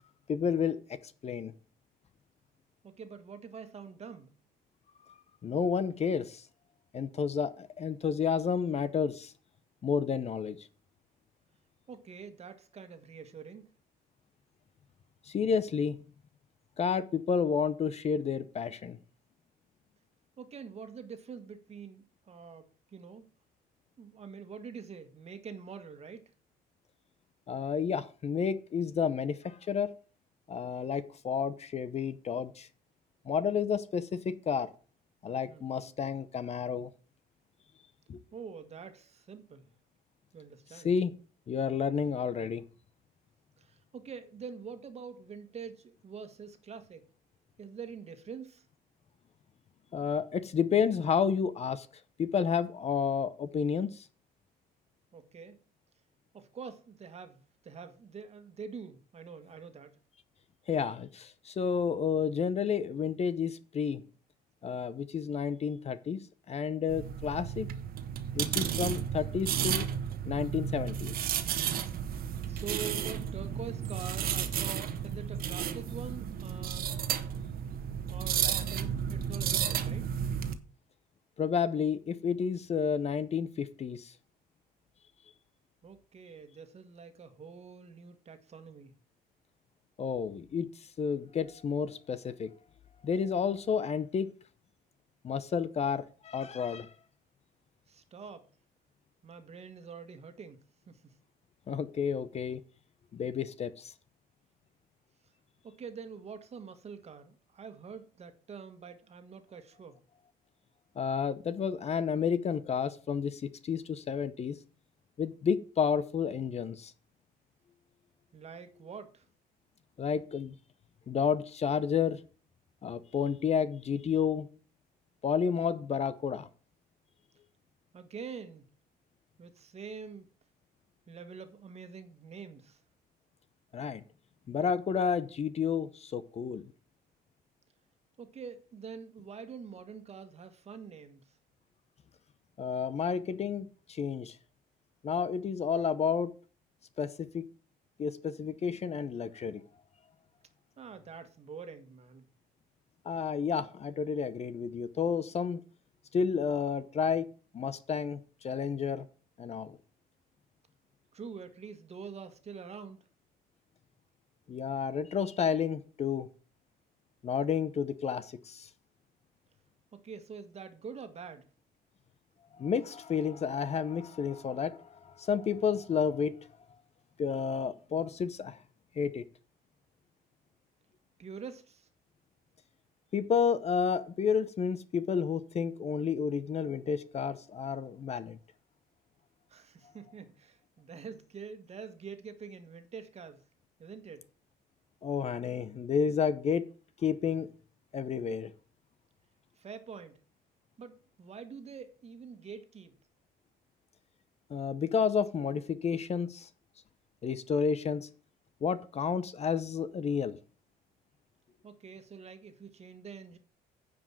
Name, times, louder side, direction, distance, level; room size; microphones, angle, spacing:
voice 1, 0.3-1.5 5.1-5.2 5.4-6.4 6.9-9.3 9.8-10.7 15.3-16.0 16.8-19.0 27.5-29.9 30.5-32.7 33.3-34.7 35.2-36.9 38.1-38.2 40.7-41.1 41.5-42.6 49.9-51.9 52.2-54.1 60.7-64.0 64.6-67.7 68.3-69.9 70.2-71.2 81.4-84.1 90.0-90.7 91.0-92.5 93.0-94.3 95.2-96.9 101.7-102.6 103.1-103.9 111.0-114.6 115.2-116.9 120.0-120.5 121.1-122.2 122.8-124.5 125.2-126.5 133.7-134.0 134.5-136.7 142.6-144.4 145.0-146.3 147.0-147.5 148.0-149.6 153.0-155.6 156.1-157.3 157.5-159.0 159.4-159.8 164.5-166.3 167.2-168.7 172.5-176.3 177.2-178.6 179.0-179.2 183.1-188.4 195.0-196.7 197.0-197.5 197.9-198.5 204.5-206.5 207.2-208.1 208.6-210.4, left 6 dB, 40° left, 0.7 m, -31 dB
voice 2, 2.8-4.3 11.9-13.7 20.4-23.3 24.0-26.3 35.5-35.9 38.3-39.7 40.3-40.9 43.6-47.1 47.6-48.7 55.1-55.6 56.3-60.0 67.6-67.7 72.5-76.9 78.1-80.1 85.8-88.9 97.9-98.5 99.2-101.2 105.6-110.0 118.3-119.3 127.9-128.6 129.4-130.3 131.1-132.8 138.2-141.4 150.8-152.3 161.1-163.0 169.9-171.5 181.2-181.9 189.5-193.4 193.8-194.2 199.6-200.2 200.8-203.0 211.6-213.4, right 6 dB, 40° right, 1.6 m, -46 dB
sound 1, 66.9-80.5, right 9 dB, 60° right, 1.2 m, -33 dB
9.5 x 5.2 x 7.5 m
cardioid pair, 110°, 17 cm